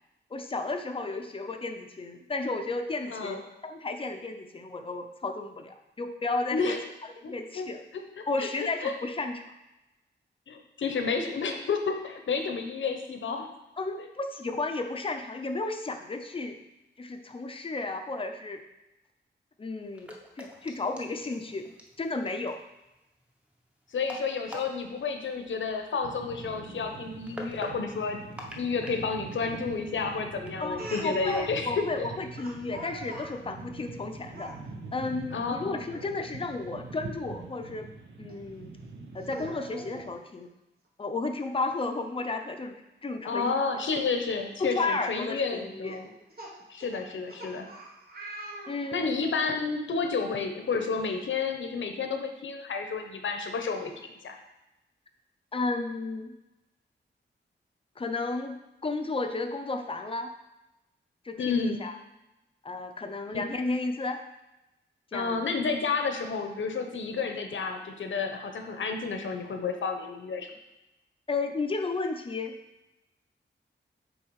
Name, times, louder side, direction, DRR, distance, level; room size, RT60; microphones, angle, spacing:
voice 1, 0.3-6.8 7.2-7.8 8.3-9.4 13.8-16.6 17.0-18.6 19.6-20.1 20.4-22.6 30.6-34.5 34.9-37.9 38.2-38.7 39.1-40.5 41.0-42.8 43.0-43.5 44.6-46.0 48.7-49.1 55.5-56.3 58.0-60.3 61.2-61.9 62.6-64.2 65.1-65.4 71.3-72.5, left 3 dB, 30° left, 6 dB, 0.6 m, -33 dB
voice 2, 3.1-3.4 6.5-6.8 7.2-7.7 7.9-8.5 8.8-8.9 10.5-13.5 14.0-14.1 23.9-28.2 28.6-32.1 35.3-35.8 43.3-46.1 46.7-47.7 48.9-54.4 61.4-61.8 63.3-63.5 65.1-70.5, left 4 dB, 80° left, 5 dB, 0.8 m, -31 dB
sound 1, 19.8-30.5, equal, 5° right, 0.8 m, -47 dB
sound 2, 26.0-40.1, right 3 dB, 70° right, 0.9 m, -44 dB
Speech, 30.8-31.5 32.4-33.3 34.3-34.6 35.8-36.1 36.5-36.6 38.3-38.4 39.2-40.1 41.4-41.5 41.8-41.9 43.8-43.9 44.5-44.8 45.9-49.2, right 2 dB, 50° right, 1.1 m, -44 dB
6.4 x 3.9 x 4.7 m, 0.97 s
wide cardioid pair, 145°, 20 cm